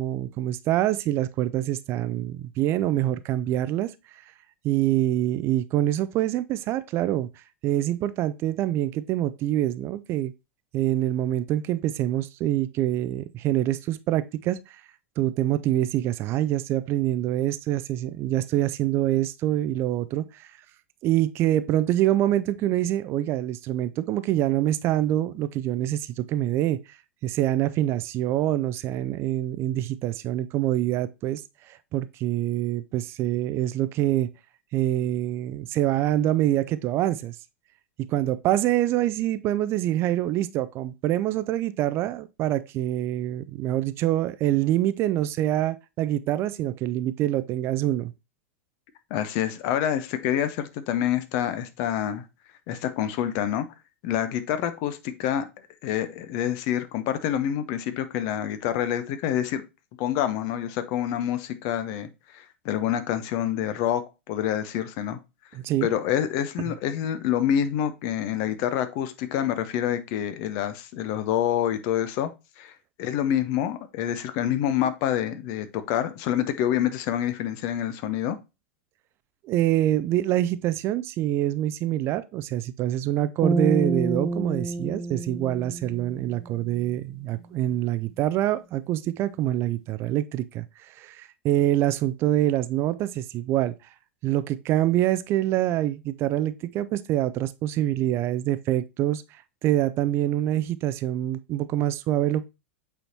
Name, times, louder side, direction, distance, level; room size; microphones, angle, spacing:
voice 1, 0.0-4.2 4.6-7.3 7.6-10.3 10.7-14.8 15.2-20.5 21.0-26.8 27.2-34.3 34.7-37.4 38.1-48.1 65.5-65.9 79.4-93.7 94.2-102.5, right 13 dB, 35° right, 0.4 m, -25 dB
voice 2, 49.1-52.2 52.7-53.6 54.0-55.5 55.8-59.6 60.0-62.1 62.3-64.0 64.3-65.2 65.8-72.3 72.6-72.7 73.0-78.4, left 10 dB, 45° left, 0.9 m, -27 dB
sound 1, 83.4-86.8, right 2 dB, 5° right, 0.9 m, -28 dB
8.0 x 4.3 x 2.8 m
figure-of-eight pair, 90°, 7 cm